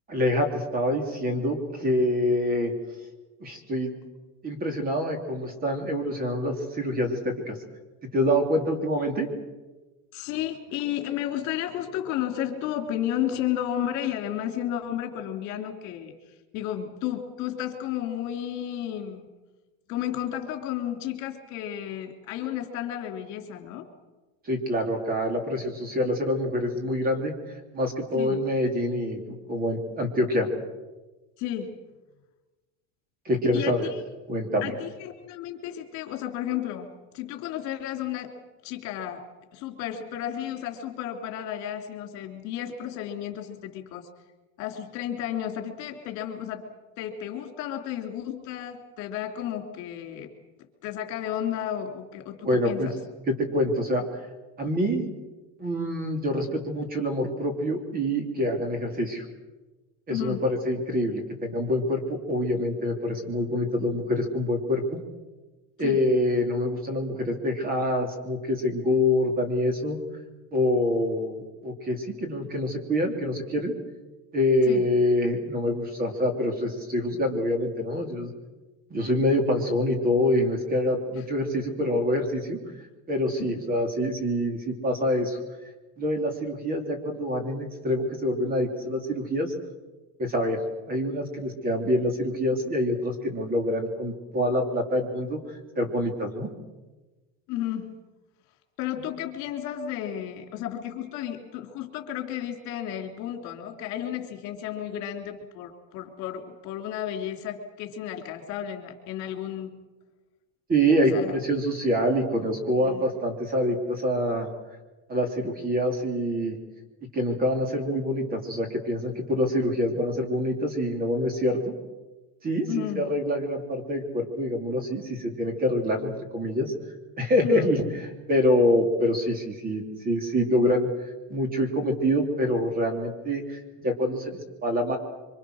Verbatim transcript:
Aleja, te estaba diciendo que uy, estoy impresionado de cómo están evolucionando las cirugías estéticas. ¿Si te has dado cuenta últimamente? Sí, y me gustaría justo conocer tu opinión siendo hombre y además siendo hombre colombiano que, digo, tú, tú estás como muy, como en contacto con chicas que hay un estándar de belleza, ¿no? Sí, claro, acá la presión social hacia las mujeres es muy grande, más que todo en Sí, Medellín y como en Antioquia. sí. ¿Qué quieres Y a saber? ti, a Cuéntame. ti genuinamente sí te, o sea, por ejemplo, si tú conocieras a una chica súper, pero así, o sea, súper operada, ya así, no sé, diez procedimientos estéticos a sus treinta años, ¿a ti te, te llama, o sea, te, te gusta, no te disgusta, te da como que te, te saca de onda o, o, qué- o tú qué Bueno, pues, piensas? ¿qué te cuento? O sea, a mí, mm, yo respeto mucho el amor propio y que hagan ejercicio. Eso me Ujú, parece increíble, que tengan buen cuerpo. Obviamente me parecen muy bonitas las mujeres con buen cuerpo. sí, Eh, no me gustan las mujeres dejadas, como que se engordan y eso, o, o que sí, que no, que no se cuidan, que no se quieren. sí, Eh, no me gusta, o sea, pero pues estoy juzgando, obviamente, ¿no? Yo, yo soy medio panzón y todo, y no es que haga mucho ejercicio, pero hago ejercicio, pero sí, o sea, sí, sí, sí pasa eso. Lo de las cirugías, ya cuando van en extremo, que se vuelven adictos a las cirugías, pues a ver, hay unas que les quedan bien las cirugías y hay otras que no logran con toda la plata del mundo ser bonitas, ¿no? ujú. Pero tú qué piensas de, o sea, porque justo, di- tú- justo creo que diste en el punto, ¿no? Que hay una exigencia muy grande por, por, por, por una belleza que es inalcanzable en, a- en algún, Sí, o hay sea, presión social y conozco a sí, bastantes adictas a, a las cirugías y, y que nunca van a ser muy bonitas, o sea, que piensan que por las cirugías van a ser bonitas y no, no es cierto. Sí, sí se ujú, arregla gran parte del cuerpo, digámoslo así, sí se tiene que arreglar, entre comillas, ujú, El- pero, pero sí, sí, sí, sí, sí logran mucho el cometido, pero realmente ya cuando se les va la mano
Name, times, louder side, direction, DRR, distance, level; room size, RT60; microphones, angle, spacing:
voice 1, 0.1-2.7 3.4-3.9 4.4-7.6 8.1-9.3 24.4-30.5 33.2-33.9 34.3-34.7 52.4-52.9 53.3-54.2 54.6-55.1 55.6-59.2 60.1-65.0 65.8-70.0 70.5-71.4 71.6-73.7 74.3-78.3 78.9-82.6 83.1-85.4 86.0-89.5 90.2-90.6 90.9-95.4 95.7-96.5 110.7-114.5 115.1-116.6 117.1-121.7 122.4-126.7 127.2-127.8 128.3-130.9 131.3-135.0, left 1 dB, 25° right, 4 dB, 3.4 m, -26 dB
voice 2, 10.1-16.1 16.5-19.3 19.9-23.9 28.1-28.4 31.4-31.7 33.5-34.0 34.6-38.3 38.6-39.2 39.5-44.1 44.6-46.7 47.0-50.3 50.8-52.9 60.1-60.4 65.8-66.0 74.6-74.8 81.1-81.3 81.9-82.0 83.4-83.6 97.5-97.9 98.8-109.8 111.1-111.4 112.8-113.1 122.7-123.0 127.4-127.8, left 11 dB, 50° left, 4 dB, 3.3 m, -33 dB
25.5 x 25.0 x 6.5 m, 1.2 s
supercardioid pair, 145°, 37 cm